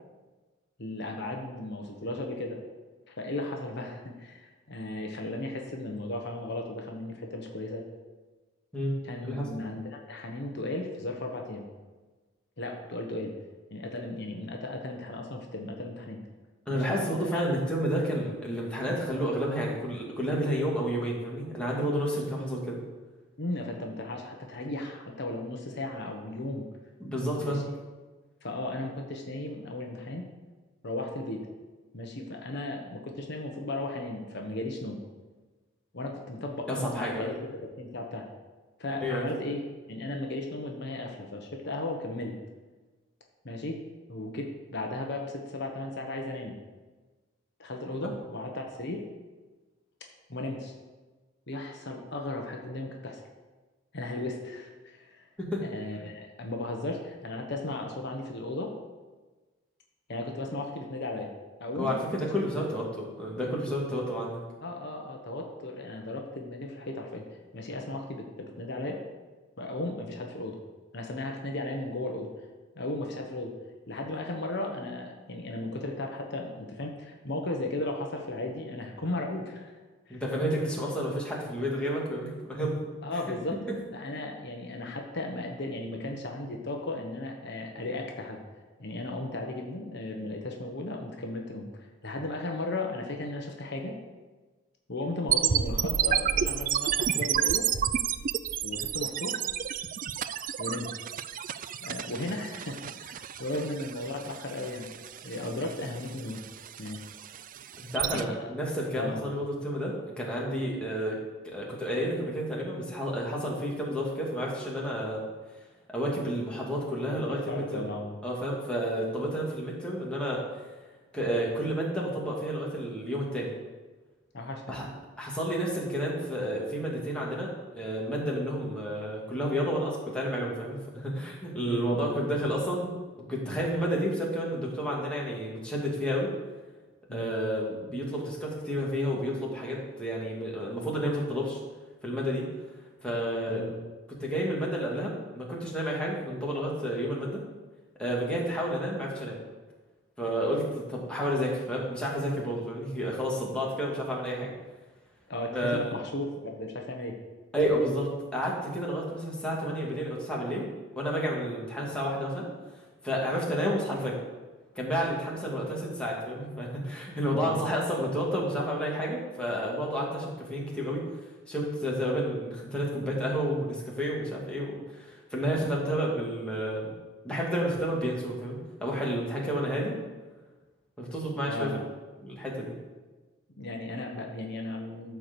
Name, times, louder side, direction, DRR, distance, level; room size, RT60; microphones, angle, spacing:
voice 1, 0.8-2.6 3.1-7.8 9.0-11.7 12.6-13.3 13.7-16.2 16.7-16.9 17.3-17.4 23.4-26.6 27.4-27.6 28.4-30.3 30.8-31.4 31.9-35.0 35.9-38.2 38.8-39.6 39.9-42.3 43.4-43.8 44.1-46.6 47.6-49.0 50.3-50.7 51.5-53.2 53.9-55.3 55.6-58.7 60.1-61.3 61.6-61.9 64.6-67.2 67.5-69.0 69.6-70.6 70.9-72.3 72.7-73.5 73.9-79.8 80.1-80.2 81.8-82.0 83.0-83.6 83.9-88.4 88.8-94.0 94.9-97.7 98.6-99.4 100.6-100.9 101.8-104.9 105.2-106.4 106.8-107.0 108.1-108.5 108.9-109.3 117.1-118.2 124.3-124.8 131.7-132.1 137.1-137.3 143.5-143.7 155.3-157.2 167.3-167.6 181.5-181.8 183.6-185.2, left 2 dB, 60° left, 2 dB, 1.2 m, -35 dB
voice 2, 16.7-22.8 27.0-27.6 36.7-37.3 39.0-39.3 55.4-55.6 61.8-64.4 80.1-82.8 107.8-111.2 111.4-115.2 115.9-117.9 118.2-120.4 121.1-123.5 124.7-124.9 125.2-132.9 133.3-136.3 137.1-141.6 142.0-142.5 143.0-143.7 144.2-147.4 148.0-149.4 150.2-154.5 155.5-155.8 157.5-160.7 161.0-162.5 163.0-164.2 164.7-171.0 171.5-176.9 177.2-179.9 181.0-181.8 182.2-182.7, equal, 5° left, -4 dB, 2.2 m, -30 dB
sound 1, 95.3-108.2, right 9 dB, 45° right, 0.4 m, -30 dB
13.0 x 4.8 x 6.9 m, 1.3 s
head